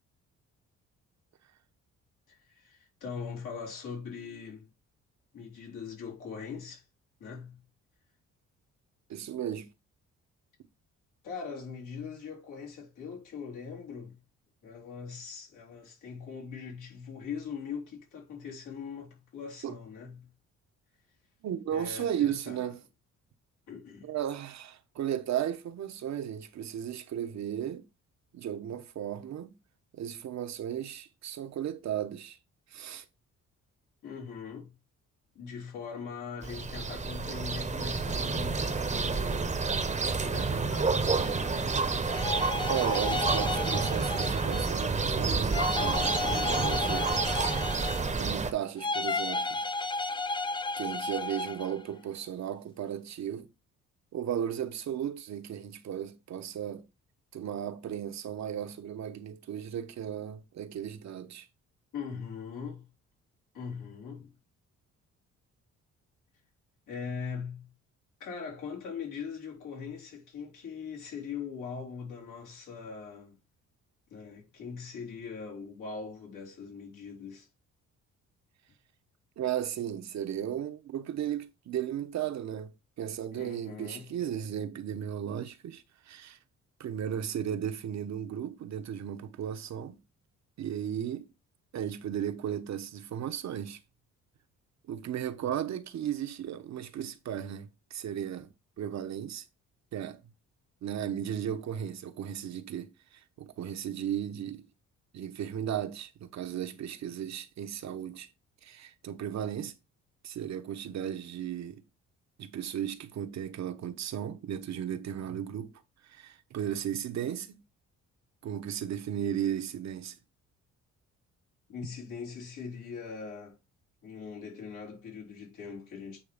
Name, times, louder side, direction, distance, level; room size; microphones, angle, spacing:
voice 1, 2.3-4.7 5.3-6.8 7.2-7.6 11.2-14.2 14.6-20.3 21.7-22.6 23.7-24.1 34.0-34.7 35.3-39.6 40.2-41.8 61.9-62.9 63.5-64.3 66.9-67.7 68.2-73.4 74.1-77.5 83.3-84.1 121.7-123.6 124.0-126.2, left 6 dB, 85° left, 3.2 m, -41 dB
voice 2, 9.1-9.7 19.6-19.8 21.4-22.8 24.0-27.8 28.3-29.5 29.9-32.4 32.7-33.0 42.7-46.1 46.6-47.1 48.1-49.6 50.8-53.5 54.1-56.8 57.3-61.5 79.4-82.7 83.0-86.4 86.8-90.0 90.6-91.3 91.7-93.8 94.9-98.5 98.8-99.4 99.9-100.2 100.8-104.6 105.1-108.3 108.6-109.7 110.2-111.8 112.4-115.7 116.0-117.6 118.4-120.2, right 10 dB, 65° right, 1.1 m, -35 dB
sound 1, 36.4-48.5, right 4 dB, 25° right, 0.9 m, -29 dB
sound 2, 42.0-44.9 45.5-48.3 48.8-51.8, left 3 dB, 15° left, 0.3 m, -33 dB
8.7 x 3.1 x 5.0 m
cardioid pair, 90°, 30 cm